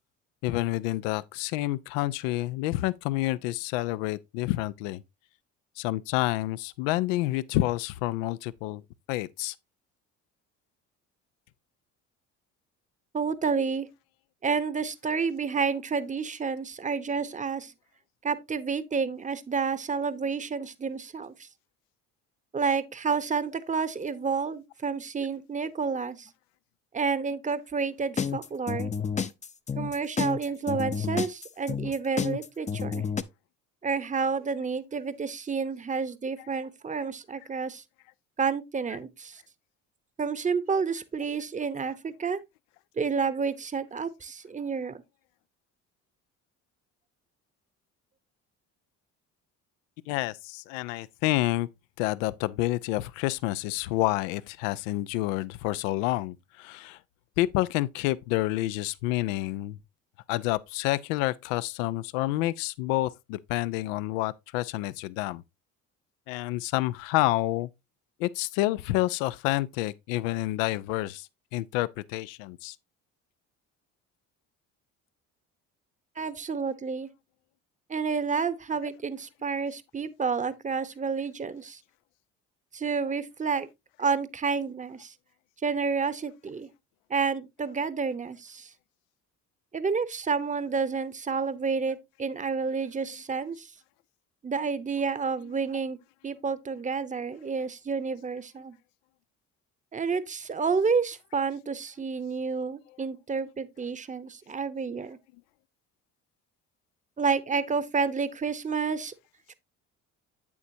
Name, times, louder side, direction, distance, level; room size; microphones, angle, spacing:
voice 1, 0.4-5.0 5.8-8.8 9.1-9.5 29.2-29.3 50.1-51.7 52.0-57.0 57.4-59.8 60.3-65.4 66.3-67.7 68.2-72.8, left 17 dB, 85° left, 0.5 m, -29 dB
voice 2, 13.1-13.9 14.4-17.7 18.2-21.5 22.5-26.3 26.9-28.9 29.8-33.0 33.8-37.8 38.4-39.4 40.2-42.4 43.0-45.0 76.2-77.1 77.9-81.8 82.7-83.7 84.0-85.1 85.6-86.7 87.1-88.7 89.7-93.7 94.4-96.0 96.2-98.7 99.9-105.2 107.2-109.1 109.5-109.6, right 5 dB, 20° right, 0.8 m, -30 dB
sound 1, 28.2-33.2, left 6 dB, 20° left, 0.6 m, -30 dB
8.2 x 7.1 x 2.7 m
hypercardioid pair, 60°, 38 cm